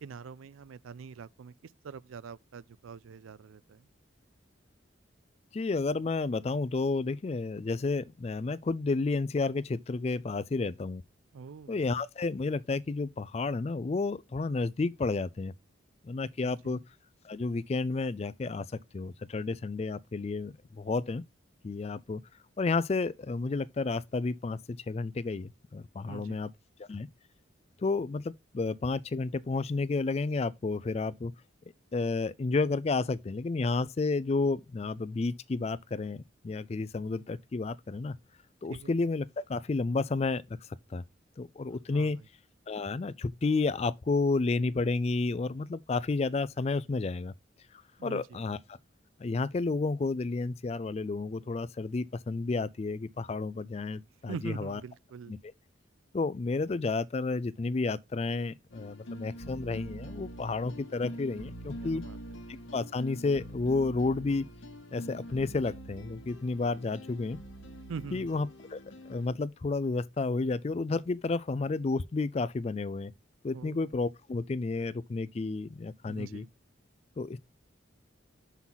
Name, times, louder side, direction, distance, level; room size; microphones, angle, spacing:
voice 1, 0.0-3.9 11.3-11.8 16.4-16.7 26.1-26.5 38.7-38.9 41.9-42.2 48.0-48.5 54.3-55.4 61.8-62.2 67.9-68.4 73.5-73.9 76.1-76.5, right 5 dB, 90° right, 0.4 m, -44 dB
voice 2, 5.5-11.0 11.7-15.5 16.0-16.8 17.2-18.7 18.9-21.2 21.6-22.2 22.6-24.6 24.9-26.5 26.9-27.1 27.8-31.3 31.9-38.2 38.6-40.4 40.9-41.0 41.4-42.2 42.7-47.3 48.0-48.6 49.2-54.8 55.3-55.4 56.1-62.0 62.7-64.5 64.9-67.4 68.1-68.8 69.1-73.1 73.4-76.4 77.2-77.4, left 3 dB, 30° left, 0.3 m, -31 dB
sound 1, 58.7-69.3, equal, 75° left, 1.2 m, -44 dB
6.0 x 5.7 x 3.9 m
head